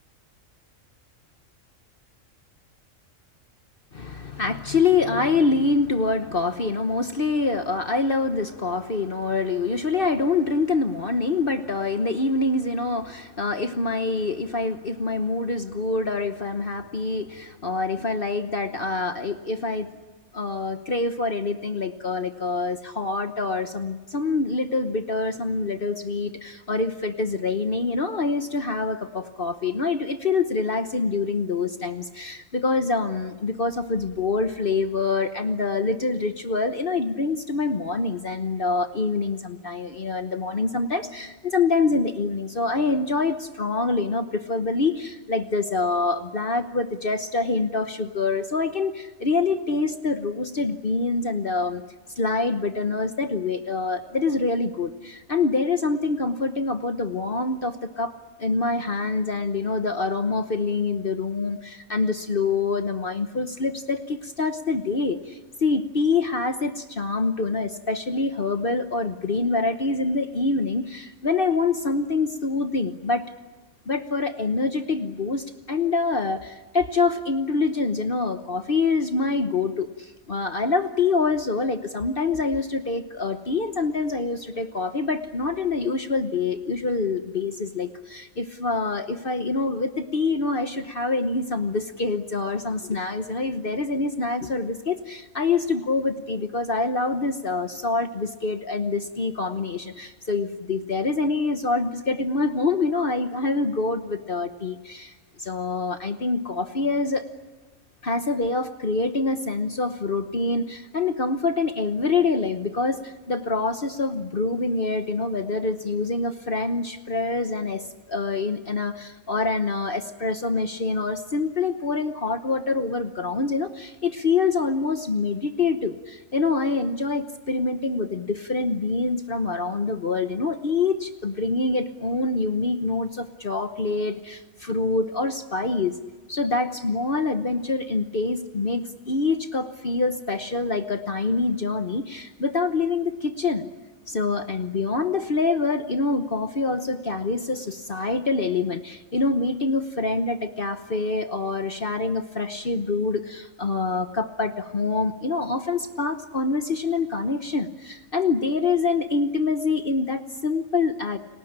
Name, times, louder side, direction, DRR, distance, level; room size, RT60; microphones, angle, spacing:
voice 1, 3.9-19.9 20.3-51.8 52.2-58.1 58.4-73.2 73.9-105.1 105.4-107.3 108.0-117.8 118.1-135.9 136.3-143.7 144.1-161.2, left 3 dB, 45° left, 8 dB, 1.2 m, -25 dB
30.0 x 19.0 x 8.9 m, 1.2 s
omnidirectional pair, 1.4 m